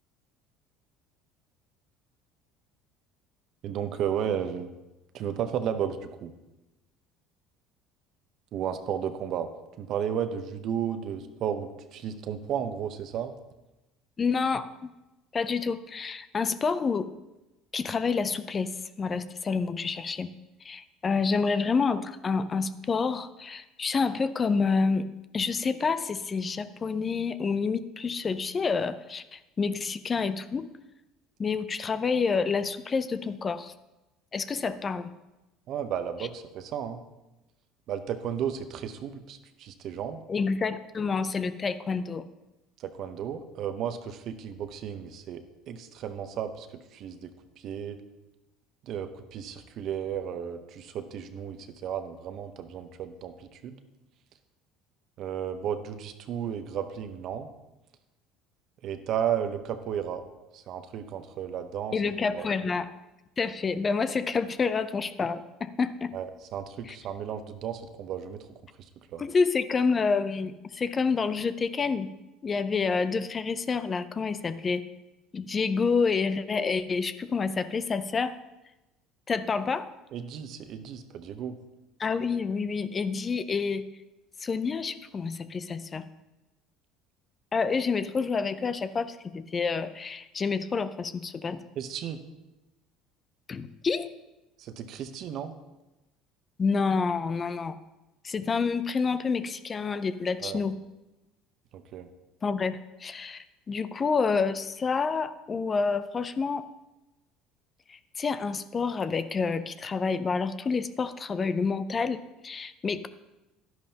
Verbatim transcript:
Et donc, euh, ouais, euh, tu veux pas faire de la boxe du coup, ou un sport de combat. Tu me parlais, ouais, de judo, de sport où tu utilises ton poids, en gros, c'est ça? Non, pas du tout. Un sport où, qui travaille la souplesse. Voilà, c'était ça le mot que je cherchais. Euh, j'aimerais vraiment un, tr- un- un sport, tu sais, un peu comme, euh, je sais pas si c'est japonais ou limite plus, euh, tu sais, euh, mexicain et tout, mais où tu travailles euh, la souplesse de ton corps. Est-ce que ça te parle? Ouais, bah la boxe, ça fait ça, hein. Bah, le taekwondo, c'est très souple parce que tu utilises tes jambes. Exactement, c'est le taekwondo. Taekwondo. Euh, moi, ce que je fais kickboxing, c'est extrêmement ça parce que tu utilises des coups de pied, des euh, coups de pied circulaires, euh, tu sautes tes genoux, et cetera. Donc vraiment, tu as besoin, tu vois, d'amplitude. Euh, bon, Jiu-Jitsu et grappling, non. Et t'as le capoeira. C'est un truc entre la Et danse et le le combat. capoeira. Tout à fait. Ben moi, c'est le capoeira dont je parle. Ouais, c'est un truc, c'est un mélange de danse et de combat. J'ai jamais trop compris ce truc-là. Tu sais, c'est comme, euh, c'est comme dans le jeu Tekken. Il y avait euh, deux frères et sœurs, là. Comment ils s'appelaient? Diego et, Re- et, et je sais plus comment elle s'appelait, sa sœur. Ça te parle pas? Eddie, c'est Eddie, c'est pas Diego. Ah oui, oui, oui. Eddie et Sonia, je sais plus comment elle s'appelait, sa sœur. Ah, et j'aimais trop jouer avec eux à chaque fois parce qu'ils étaient, euh, j'aimais trop leur façon de se battre. Christy, Qui? c'était Christy, non? Non, non, non. C'est un prénom un peu mexicain, li- Ouais, latino. ok. Enfin bref. Du coup, euh, ça, ou euh, franchement, tu sais, un sport avec euh, qui travaille. Bon, alors tous les sports travaillent le mental, mais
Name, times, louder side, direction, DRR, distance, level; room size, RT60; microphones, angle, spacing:
voice 1, 3.6-4.7 5.1-6.3 8.5-9.5 9.8-13.3 35.7-37.0 37.9-40.2 42.8-46.7 46.9-48.0 48.8-53.8 55.2-57.5 58.8-60.2 60.5-62.0 62.3-62.5 66.1-68.6 69.1-69.3 80.1-81.6 91.8-92.2 94.6-95.5 100.4-100.6 101.7-102.1, right 8 dB, 55° right, 9 dB, 0.9 m, -33 dB
voice 2, 14.2-14.9 15.3-17.1 17.7-20.3 20.6-25.1 25.3-30.7 31.4-33.7 34.3-35.1 40.3-42.2 61.9-62.9 63.4-66.1 66.9-67.0 69.2-72.1 72.4-74.8 75.3-78.4 79.3-79.9 82.0-83.9 84.4-86.1 87.5-91.6 93.5-94.1 96.6-97.8 98.2-100.8 102.4-106.6 107.9-113.1, left 5 dB, 30° left, 13 dB, 0.5 m, -28 dB
11.5 x 10.5 x 2.9 m, 1.0 s
supercardioid pair, 100°, 0 cm